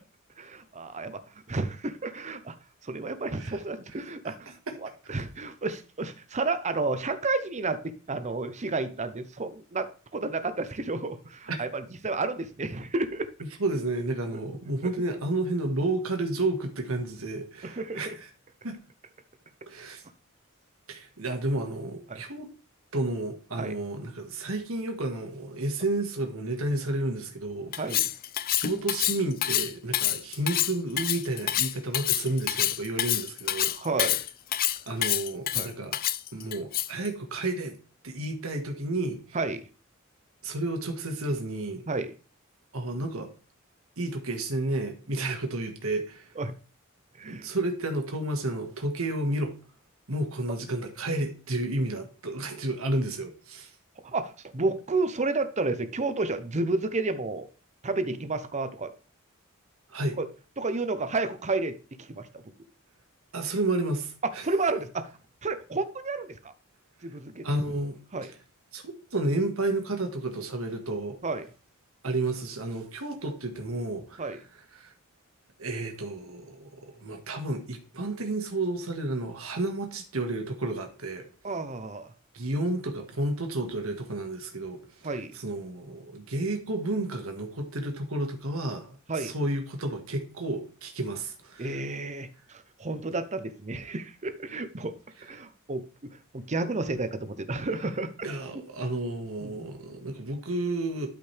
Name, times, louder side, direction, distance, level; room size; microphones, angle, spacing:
voice 1, 0.4-1.2 1.5-2.5 2.8-4.5 4.8-13.3 14.8-14.9 17.6-18.2 22.1-22.2 23.6-23.8 27.8-28.1 33.7-34.2 35.5-35.7 39.3-39.6 41.9-42.1 46.4-46.5 47.2-47.5 54.0-57.5 57.8-58.9 60.2-60.3 60.6-61.7 62.0-62.3 64.4-65.1 65.4-66.5 67.0-67.5 68.1-68.3 71.2-71.4 74.2-74.4 81.4-82.1 85.0-85.3 89.1-89.3 91.6-94.9 95.2-95.8 96.3-98.3 98.5-98.6 99.4-99.6, right 3 dB, 35° right, 0.8 m, -31 dB
voice 2, 13.4-18.3 18.6-18.8 19.7-20.0 20.9-22.5 22.9-27.8 28.6-33.7 34.9-36.0 36.3-37.8 38.0-39.2 40.4-41.9 42.7-43.3 44.0-46.3 47.3-49.6 50.1-53.7 59.9-60.2 63.3-64.4 67.4-68.0 68.7-71.2 72.0-74.3 74.8-74.9 75.6-81.3 82.3-84.8 85.3-91.8 98.2-101.1, right 2 dB, 75° right, 1.7 m, -31 dB
Cutlery silverware, 27.7-37.1, left 13 dB, 45° left, 0.5 m, -27 dB
12.0 x 5.0 x 3.4 m
head